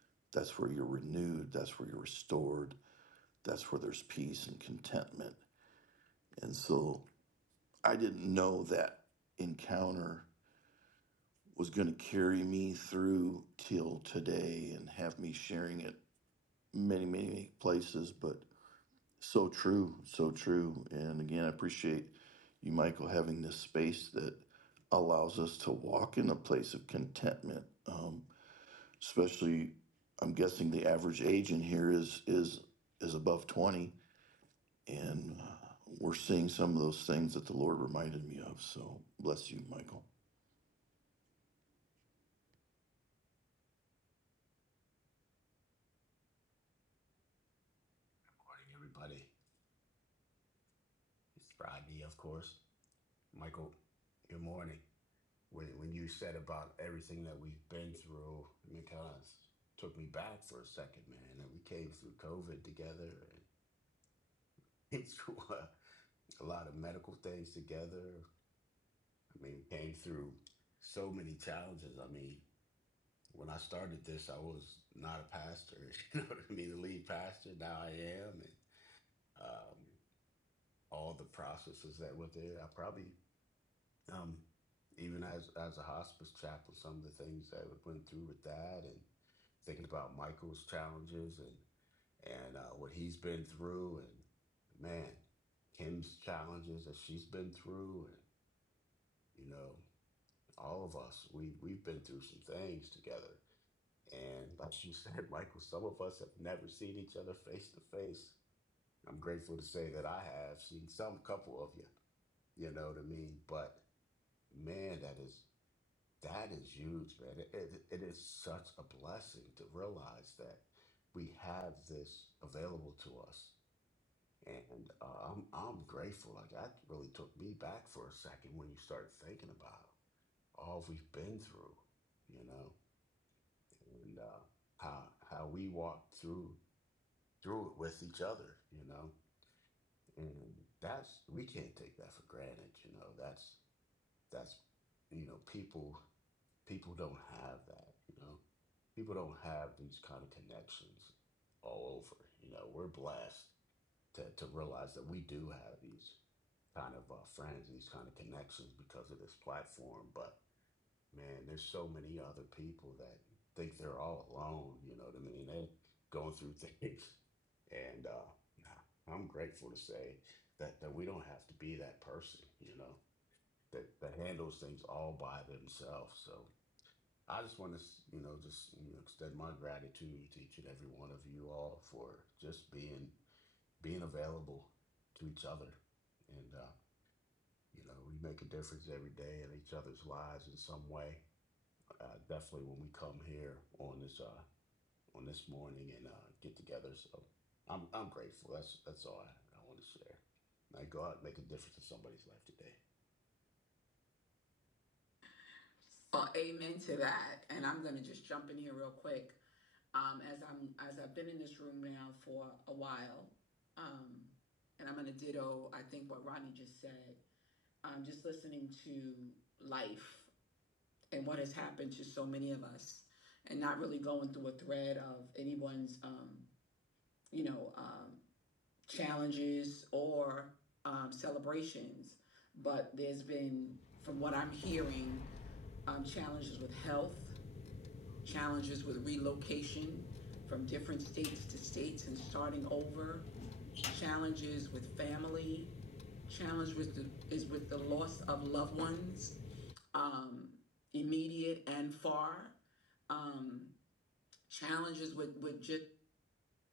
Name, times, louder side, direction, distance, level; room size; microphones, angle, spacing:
voice 1, 0.3-2.7 3.4-5.3 6.4-7.0 7.8-8.9 9.4-10.2 11.6-15.9 16.7-18.8 19.2-24.3 24.9-29.7 30.2-32.6 33.0-33.9 34.9-40.0, right 3 dB, 45° right, 0.4 m, -37 dB
voice 2, 48.5-49.3 51.4-52.6 53.3-53.7 54.3-54.8 55.5-59.5 59.8-63.4 64.9-68.3 69.3-70.4 70.8-72.4 73.3-79.0 79.4-80.0 80.9-83.1 84.1-84.4 85.0-91.6 91.9-94.2 94.7-95.2 95.7-98.2 99.3-99.9 100.6-103.6 104.1-108.3 109.0-111.9 112.6-113.8 114.5-115.5 116.2-123.5 124.4-129.9 130.5-131.8 132.3-132.7 133.8-134.5 134.8-136.6 137.4-139.1 139.5-139.7 140.2-143.6 144.3-144.6 145.1-146.1 146.7-148.4 149.0-151.1 151.6-153.5 154.1-156.2 156.7-160.3 161.1-167.2 167.7-173.0 173.7-176.5 176.8-176.9 177.3-184.7 185.1-185.8 186.3-186.7 187.7-191.2 191.9-194.5 195.1-197.3 197.7-200.2 200.7-202.8, left 1 dB, 15° left, 0.8 m, -50 dB
voice 3, 205.2-205.7 206.1-209.3 209.9-213.3 213.8-214.3 214.8-217.2 217.8-219.3 219.6-220.2 221.1-226.5 227.3-228.2 228.9-230.5 230.8-233.7 234.0-235.5 235.9-237.4 238.2-240.1 240.5-243.2 243.9-245.7 246.3-250.6 250.9-252.5 253.1-253.7 254.5-255.8, left 1 dB, 80° left, 1.8 m, -43 dB
sound 1, 233.6-249.7, left 4 dB, 35° left, 0.3 m, -49 dB
9.2 x 6.7 x 5.1 m
head